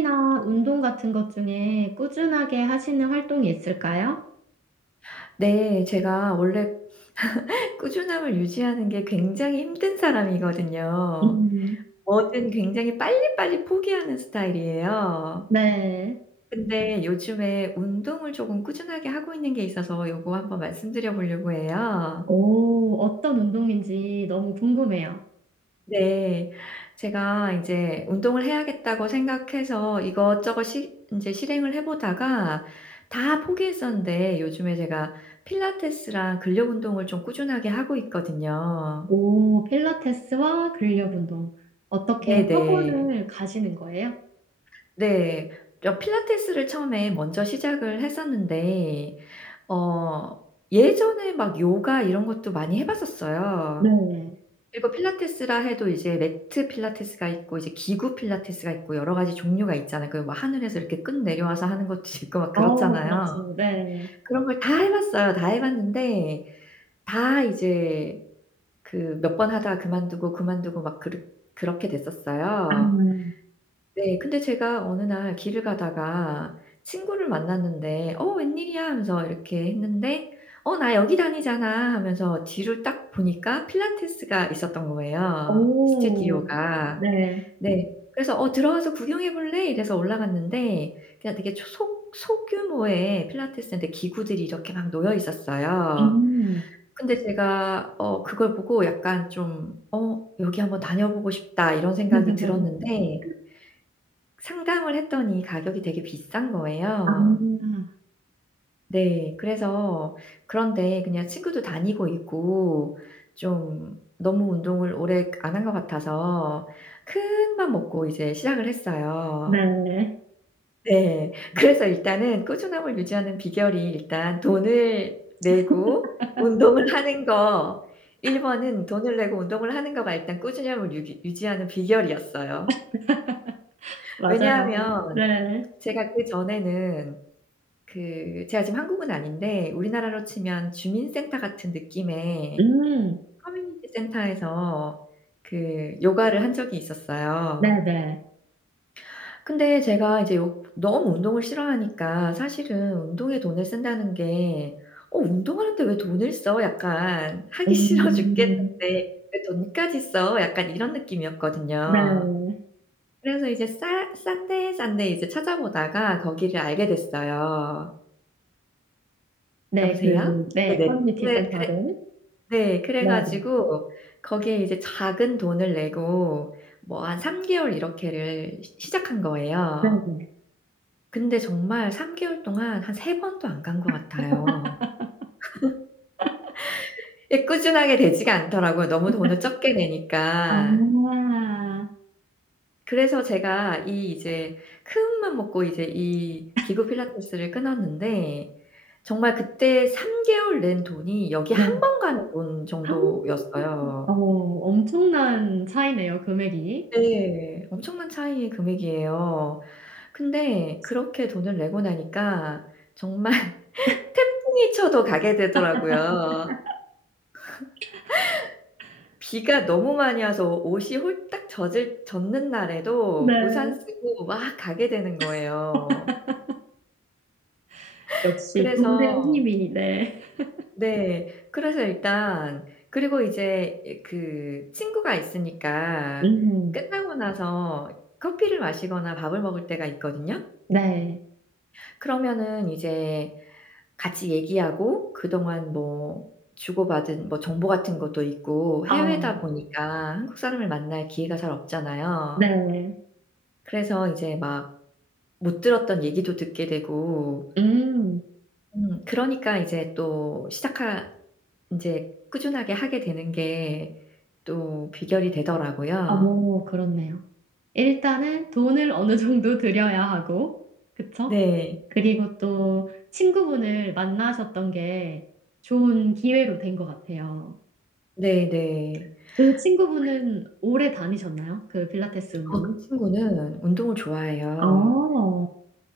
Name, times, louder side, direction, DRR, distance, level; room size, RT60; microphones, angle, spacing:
voice 1, 0.0-4.2 11.2-11.8 15.5-16.2 22.3-25.2 39.1-41.5 41.9-44.1 53.8-54.4 62.6-64.1 72.7-73.3 85.5-86.4 87.0-87.4 96.0-96.6 102.1-102.7 107.1-107.9 119.5-120.1 126.4-126.5 133.1-133.5 133.8-135.7 142.6-143.2 147.6-148.2 157.7-158.7 161.9-162.5 169.7-171.9 173.0-173.4 179.8-180.3 184.8-185.1 186.2-186.5 190.5-191.9 201.5-201.7 202.8-203.2 203.5-206.8 213.9-214.0 215.9-216.2 216.5-216.6 217.8-218.0 218.8-219.0 223.2-223.8 226.3-226.4 227.7-230.5 236.2-236.8 240.7-241.2 248.9-249.4 252.4-252.9 257.6-258.2 266.1-267.2 267.7-270.5 271.0-271.3 272.0-272.9 273.1-275.2 275.6-277.5 279.4-282.8 284.6-285.5, right 3 dB, 30° right, 7 dB, 0.4 m, -23 dB
voice 2, 5.0-6.7 7.2-11.3 12.1-15.4 16.5-22.3 25.9-39.1 42.3-43.0 45.0-50.3 50.7-53.9 54.7-63.4 64.3-66.8 67.1-68.2 68.8-71.2 71.6-72.0 72.3-72.9 74.0-76.5 76.9-80.2 80.5-85.7 86.0-87.0 87.6-87.8 88.2-90.9 91.2-96.1 97.0-103.2 104.4-107.4 108.9-113.9 114.2-119.6 120.8-125.1 125.4-126.0 126.4-127.8 128.2-132.7 134.0-135.2 135.8-137.2 137.9-142.6 143.4-144.9 145.4-147.7 149.0-150.5 150.8-159.0 159.3-162.3 163.2-167.9 169.8-170.3 170.7-170.9 171.2-171.7 172.5-176.5 176.9-180.0 181.1-184.7 185.4-185.7 186.6-190.8 192.9-196.4 196.7-198.4 199.1-204.1 206.9-212.6 213.0-216.5 217.3-217.7 218.1-218.5 219.2-223.7 224.0-226.1 228.1-229.4 230.8-232.6 232.9-236.3 236.7-237.9 238.2-240.4 241.7-243.3 243.5-243.7 244.0-246.2 246.6-252.4 253.7-254.6 255.4-257.4 258.7-261.1 261.7-262.0 262.3-263.9 264.5-266.3 271.3-271.8 278.2-279.5 282.5-282.6 282.9-284.9, left 1 dB, 5° left, 5 dB, 0.6 m, -25 dB
8.3 x 3.9 x 3.5 m, 0.67 s
head